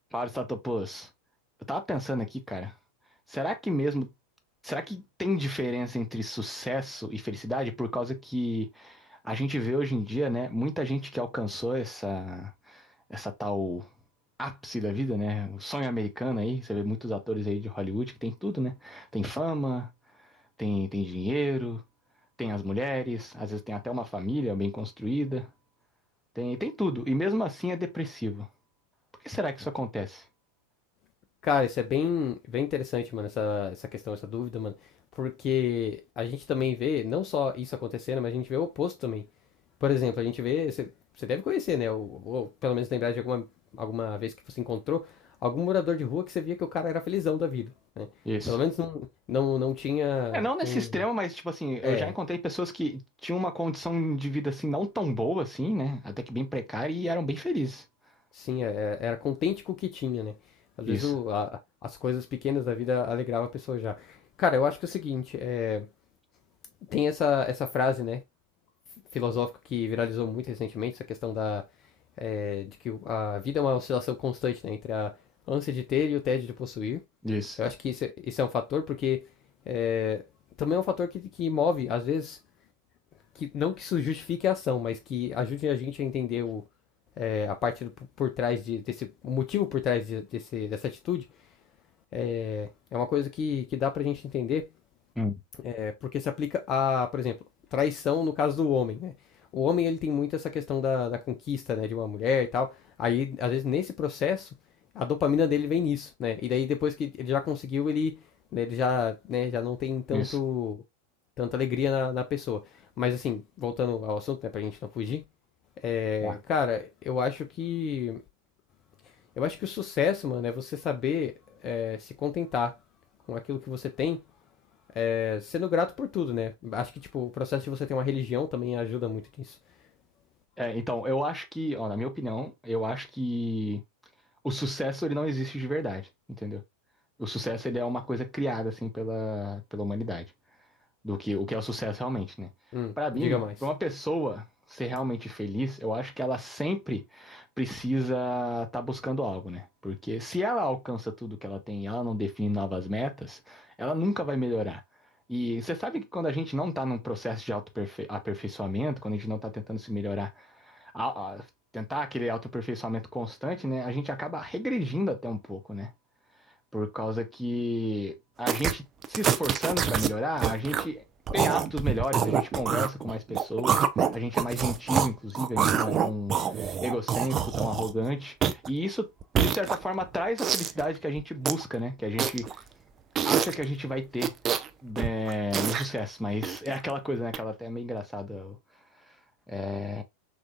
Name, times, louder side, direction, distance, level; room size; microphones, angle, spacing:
voice 1, 0.1-1.1 1.7-2.7 3.3-4.1 4.6-13.9 14.4-19.9 20.6-21.8 22.4-25.5 26.3-28.5 29.2-30.2 48.2-48.6 50.3-57.8 60.8-61.2 77.2-77.6 95.2-95.3 110.1-110.4 116.2-116.4 130.6-133.8 134.4-136.6 137.2-140.3 141.0-142.5 143.0-154.8 155.3-161.5 161.7-165.9 166.7-171.0 171.3-179.1 179.4-182.6 183.2-184.4 184.8-188.6 189.5-190.0, left 1 dB, ahead, 0.8 m, -31 dB
voice 2, 31.4-34.7 35.2-39.2 39.8-40.9 41.2-43.4 43.7-45.1 45.4-48.1 48.5-50.9 51.8-52.1 58.3-60.3 60.8-65.9 66.9-68.2 69.1-71.6 72.2-75.2 75.5-77.0 77.6-79.2 79.7-80.2 80.6-82.4 83.4-86.6 87.2-87.9 88.2-91.3 92.1-94.7 95.6-97.4 97.7-99.1 99.5-104.5 105.0-108.2 108.5-110.8 111.4-112.6 113.0-115.2 115.8-118.2 119.4-121.3 121.6-122.8 123.3-124.2 125.0-129.6 142.7-143.5, left 7 dB, 30° left, 0.4 m, -29 dB
Icky Worm Slime Monster, 168.5-168.7 169.0-170.1 170.4-170.8 171.3-175.1 175.3-178.0 178.4-178.7 179.2-180.0 180.4-180.8 181.2-181.6 182.2-182.6 183.1-183.6 184.1-184.7 185.0-185.8 186.4-186.7 187.3-187.4, right 8 dB, 25° right, 0.4 m, -26 dB
6.1 x 2.5 x 2.4 m
figure-of-eight pair, 90°, 0 cm